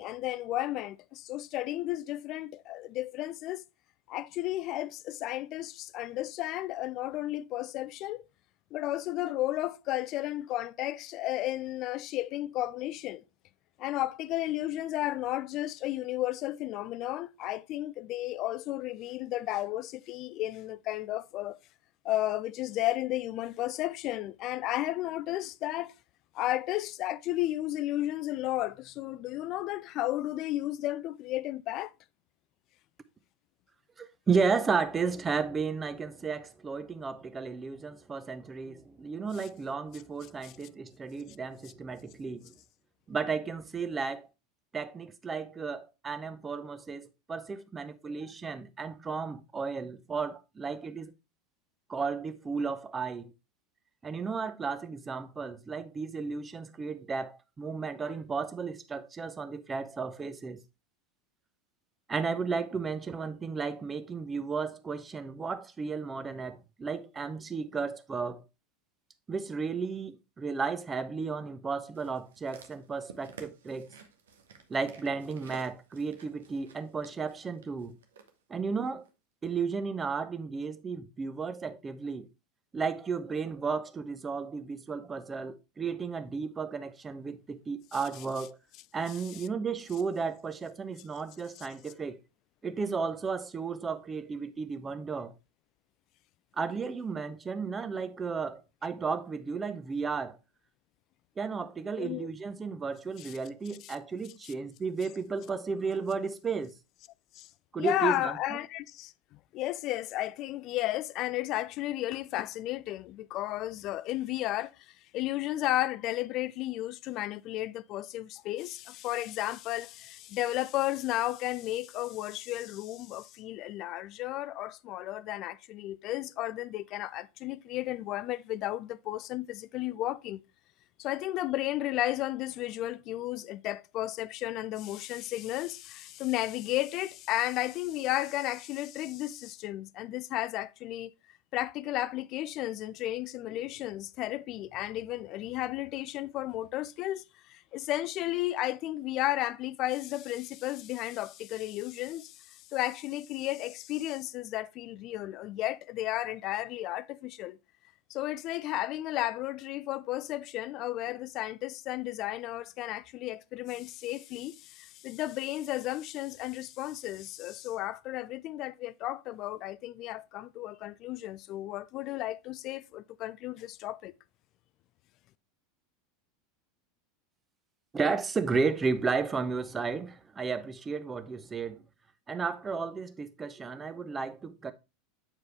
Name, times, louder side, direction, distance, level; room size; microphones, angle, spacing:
voice 1, 0.0-3.6 4.1-8.2 8.7-13.2 13.8-21.6 22.0-25.9 26.3-31.9 40.4-40.5 91.6-91.7 102.0-102.3 103.2-103.3 103.8-103.9 104.4-104.5 107.3-107.5 107.8-109.1 109.5-130.4 131.0-141.1 141.5-157.6 158.1-174.1, left 15 dB, 45° left, 0.3 m, -33 dB
voice 2, 34.0-42.5 43.1-44.3 44.7-51.1 51.9-53.3 54.0-60.6 62.1-68.4 69.3-73.9 74.7-78.0 78.5-79.0 79.4-82.3 82.7-88.6 88.9-92.2 92.6-95.3 96.6-100.4 101.4-106.7 107.7-108.6 177.9-181.8 182.3-184.7, right 5 dB, 20° right, 0.7 m, -33 dB
sound 1, 71.9-78.3 79.0-79.1, right 5 dB, 70° right, 1.0 m, -52 dB
7.8 x 4.7 x 3.3 m
figure-of-eight pair, 80°, 0 cm